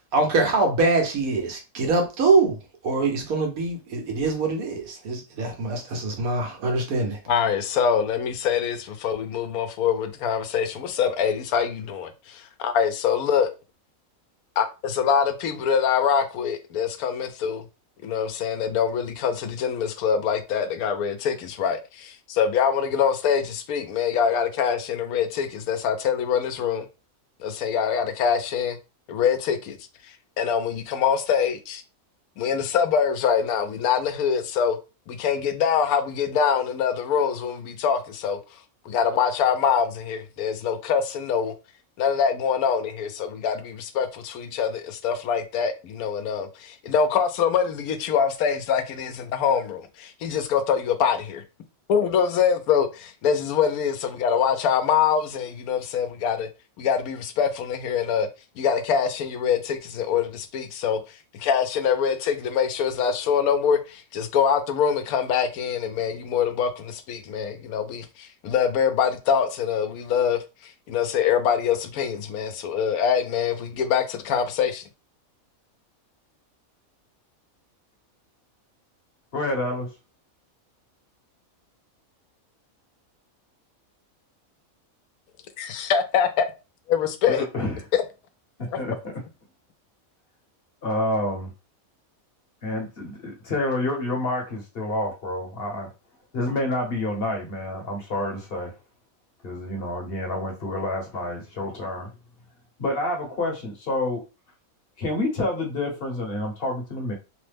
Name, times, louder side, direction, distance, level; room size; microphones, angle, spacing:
voice 1, 0.1-2.6 2.8-7.2, right 3 dB, 80° right, 1.3 m, -23 dB
voice 2, 7.3-13.5 14.6-17.6 18.0-26.8 27.4-28.8 29.1-29.8 30.4-31.8 32.4-34.8 35.1-38.4 38.9-41.5 42.0-51.4 51.9-56.5 56.8-58.3 58.6-61.0 61.3-74.8 85.6-86.5 86.9-87.4 87.9-88.0 88.7-88.8, left 7 dB, 85° left, 1.0 m, -24 dB
voice 3, 79.3-79.8 87.3-87.7 88.6-89.2 90.8-91.5 92.6-95.9 96.3-98.7 99.4-102.1 102.8-104.2 105.0-107.1, left 1 dB, 45° left, 1.0 m, -28 dB
3.2 x 2.0 x 3.3 m
omnidirectional pair, 1.5 m